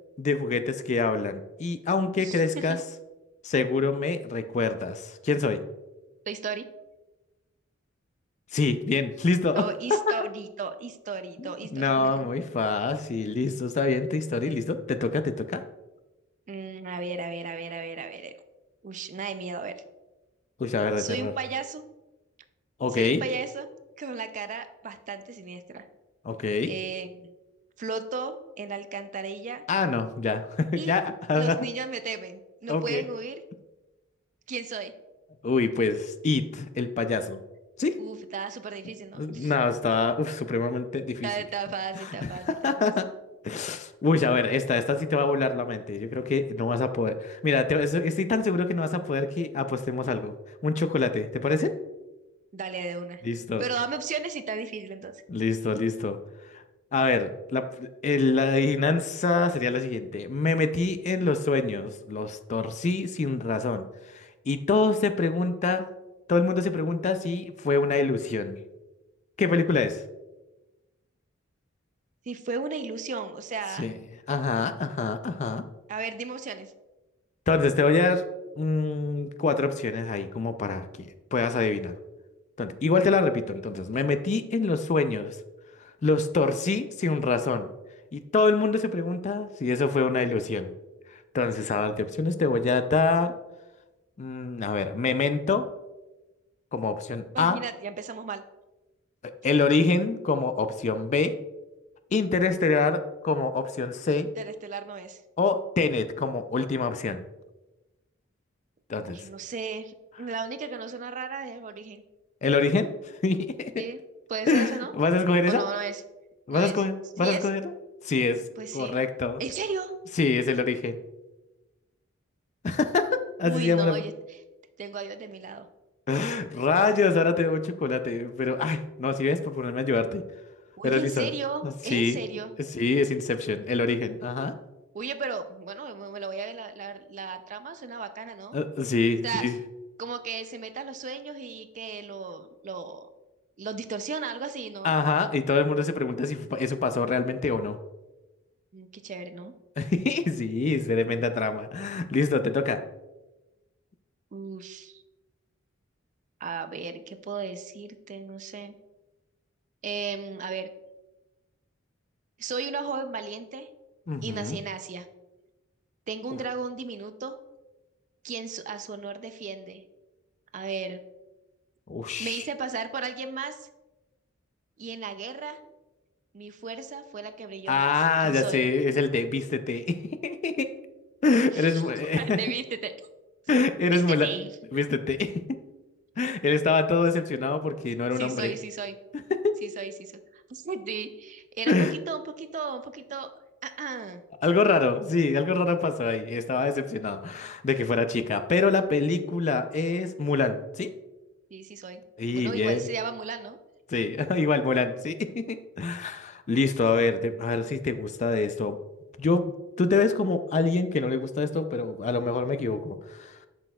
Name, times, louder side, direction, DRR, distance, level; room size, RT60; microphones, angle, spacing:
voice 1, 0.2-2.8 3.4-5.6 8.5-9.6 11.4-15.6 20.6-21.3 22.8-23.2 26.2-26.7 29.7-31.6 32.7-33.0 35.4-37.4 37.8-38.0 39.2-41.3 41.9-43.1 43.4-50.3 50.6-51.7 53.2-53.6 55.3-56.2 56.5-56.6 56.9-63.8 64.1-65.9 66.3-68.6 69.4-70.0 73.8-73.9 74.3-75.6 77.5-78.2 78.6-81.9 82.6-85.4 86.0-87.7 88.1-90.7 91.3-93.3 94.2-95.6 96.7-97.6 99.2-101.3 102.1-104.3 105.4-107.2 108.9-109.2 112.4-112.9 113.2-113.7 114.5-115.6 116.5-117.6 118.0-118.4 118.7-119.4 120.2-121.0 122.6-124.0 126.1-130.2 130.8-131.3 131.6-132.2 132.7-134.5 138.5-139.5 144.8-147.8 149.8-152.8 164.1-164.6 171.9-172.4 177.7-180.0 180.2-180.7 181.2-182.4 183.5-184.5 184.7-185.3 186.2-188.5 189.3-189.5 191.7-191.9 194.4-200.9 202.2-202.9 203.9-208.8 209.2-213.5, left 4 dB, 35° left, 11 dB, 0.3 m, -25 dB
voice 2, 2.2-2.8 6.3-6.7 9.5-12.3 14.5-14.6 16.5-18.3 18.8-19.8 21.0-21.8 22.9-23.7 24.0-25.9 26.7-27.3 27.8-29.6 30.7-31.0 31.3-33.4 34.5-34.9 38.0-39.5 41.2-42.9 52.5-53.2 53.6-55.2 72.3-73.9 75.9-76.7 97.3-98.4 104.2-105.2 109.1-112.0 113.8-114.0 114.3-114.9 115.5-116.0 116.5-116.8 117.2-117.5 118.6-119.0 119.4-119.9 123.4-124.1 124.8-125.7 130.8-132.5 134.9-138.6 139.2-139.5 140.0-143.1 143.6-144.9 148.7-149.5 154.3-155.0 156.4-158.8 159.8-160.7 162.4-163.7 164.2-165.1 166.1-167.4 168.2-169.8 170.5-171.0 172.2-173.7 174.8-175.6 176.3-177.9 178.2-178.6 181.5-181.8 182.2-182.9 183.9-184.5 188.2-189.0 189.6-193.3 193.6-194.2 201.5-202.0 202.3-203.6, right 5 dB, 40° right, 11 dB, 0.4 m, -35 dB
7.6 x 6.2 x 2.3 m, 1.1 s
head